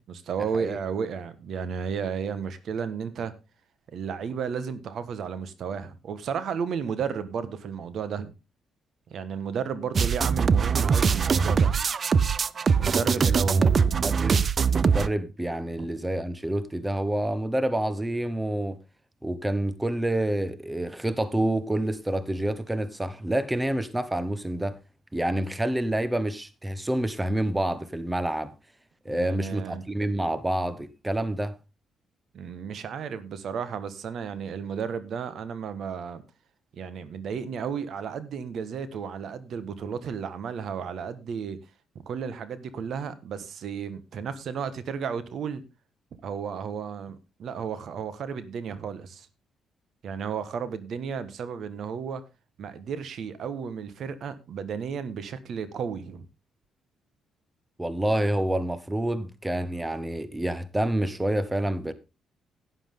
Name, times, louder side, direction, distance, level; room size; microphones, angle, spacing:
voice 1, 0.1-3.3 3.9-8.3 9.1-11.8 12.7-13.9 15.8-15.9 29.1-29.9 32.3-36.2 36.7-41.6 42.1-45.6 46.2-49.3 50.0-52.2 52.6-56.3, right 6 dB, 65° right, 1.4 m, -33 dB
sound 1, 9.9-15.1, right 6 dB, 45° right, 0.5 m, -22 dB
voice 2, 13.6-18.8 19.2-24.8 25.1-28.5 29.0-31.5 57.8-61.9, right 1 dB, 10° right, 1.0 m, -28 dB
11.5 x 10.0 x 3.7 m
cardioid pair, 90°, 0 cm